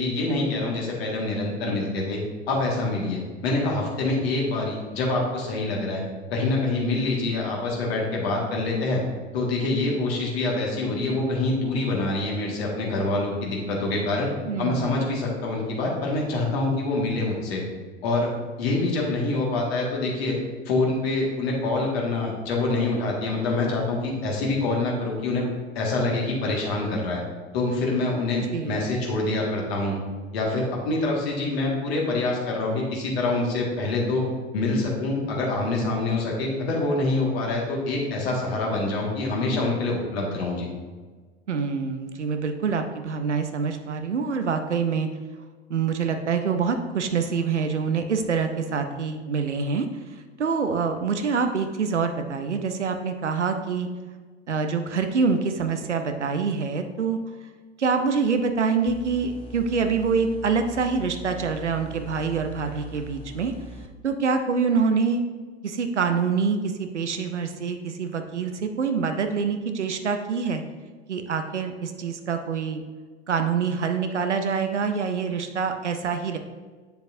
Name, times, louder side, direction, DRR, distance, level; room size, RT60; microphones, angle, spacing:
voice 1, 0.0-2.2 2.5-6.0 6.3-9.0 9.3-14.3 14.6-17.6 18.0-18.3 18.6-20.3 20.7-25.4 25.7-27.2 27.5-30.0 30.3-34.2 34.5-40.7, left 2 dB, 65° left, -2 dB, 1.9 m, -25 dB
voice 2, 14.5-15.2 28.5-28.9 41.5-45.1 45.7-49.9 50.4-53.9 54.5-57.2 57.8-63.5 64.0-65.2 65.6-70.6 71.1-72.8 73.3-76.4, right 5 dB, 85° right, 6 dB, 0.6 m, -25 dB
sound 1, 58.9-63.9, equal, 15° left, 0.5 m, -42 dB
7.7 x 6.8 x 2.7 m, 1.4 s
figure-of-eight pair, 80°, 34 cm